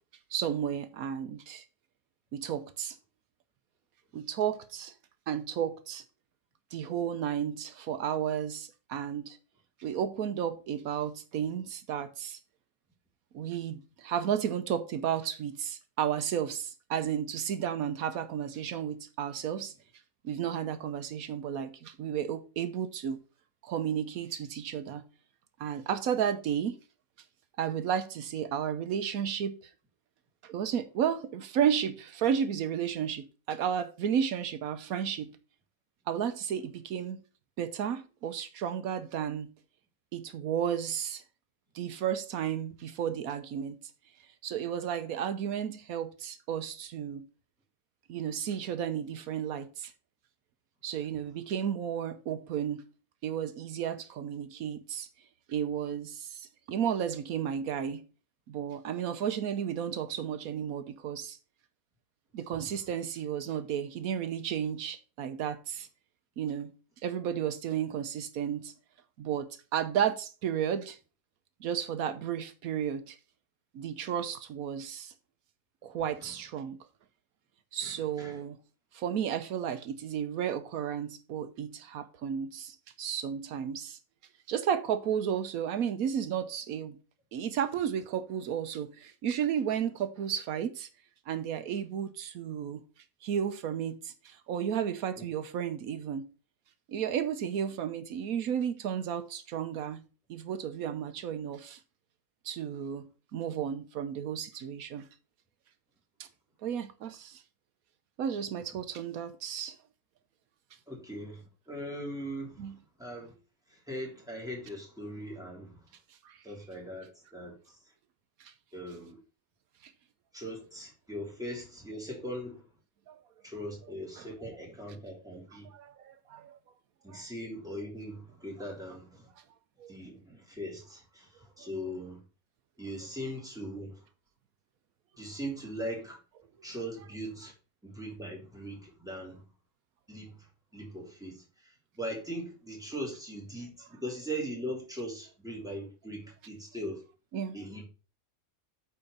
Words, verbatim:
somewhere and we talked. We talked and talked the whole night for hours, and we opened up about things that we have not even talked about with ourselves, as in to sit down and have that conversation with ourselves. We've not had that conversation, but like we were o- able to communicate with each other. And after that day, I would like to say our relationship, it wasn't, well, friendship. Friendship is a relationship. Like our relationship, our friendship, I would like to say it became better or stronger than it was the first time before the argument. So it was like the argument helped us to, you know, see each other in a different light. So, you know, we became more open. It was easier to communicate. It was, he more or less became my guy. But I mean, unfortunately, we don't talk so much anymore because the consistency was not there. He didn't really change like that. You know, everybody was still inconsistent. But at that period, just for that brief period, the trust was quite strong. So for me, I feel like it is a rare occurrence, but it happens sometimes. Just like couples also. I mean, this is not a it happens with couples also. Usually when couples fight and they are able to heal from it, or you have a fight with your friend even, if you're able to heal from it, it usually turns out stronger if both of you are mature enough to move on from the whole situation. But yeah, that's that's just my thoughts on that. Okay. Um, I've heard I heard your story and stuff like that. That um, trust your first, your second trust or your second encounter can be the same or even greater than the first. So you seem to you seem to like trust built brick by brick than leap leap of faith. But I think the trust you did, because you said you love trust brick by brick instead of Yeah. a leap.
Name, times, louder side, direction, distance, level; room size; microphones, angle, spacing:
voice 1, 0.3-1.6 2.3-3.0 4.1-4.9 5.3-6.0 6.7-9.4 9.8-12.4 13.3-19.7 20.2-23.2 23.6-25.0 25.6-26.8 27.6-29.7 30.4-35.3 36.1-37.2 37.6-39.5 40.1-41.2 41.7-43.8 44.4-47.3 48.1-49.9 50.8-52.8 53.2-55.1 55.5-58.1 58.5-61.4 62.3-65.9 66.4-66.7 67.0-68.7 69.2-71.0 71.6-73.2 73.7-75.1 75.8-76.8 77.7-78.6 78.9-84.0 84.5-87.0 87.3-90.9 91.3-92.8 93.2-96.3 96.9-100.0 100.3-101.8 102.4-105.1 106.2-106.3 106.6-107.4 108.2-109.8 112.6-112.7 116.2-116.4 118.4-118.5 119.8-119.9 123.1-123.2 124.2-124.3 125.7-126.6 127.1-127.2 129.8-129.9 131.6-131.7 147.3-147.6, right 9 dB, 85° right, 1.2 m, -33 dB
voice 2, 77.8-78.4 95.2-95.3 110.9-112.7 113.0-113.3 113.7-115.9 116.4-117.9 118.7-119.2 120.3-122.7 123.4-125.7 127.0-129.3 129.9-132.2 132.8-134.1 135.2-136.2 136.6-137.5 137.8-139.4 140.1-147.0 147.5-147.9, equal, ahead, 3.1 m, -40 dB
8.7 x 4.5 x 5.3 m
omnidirectional pair, 1.5 m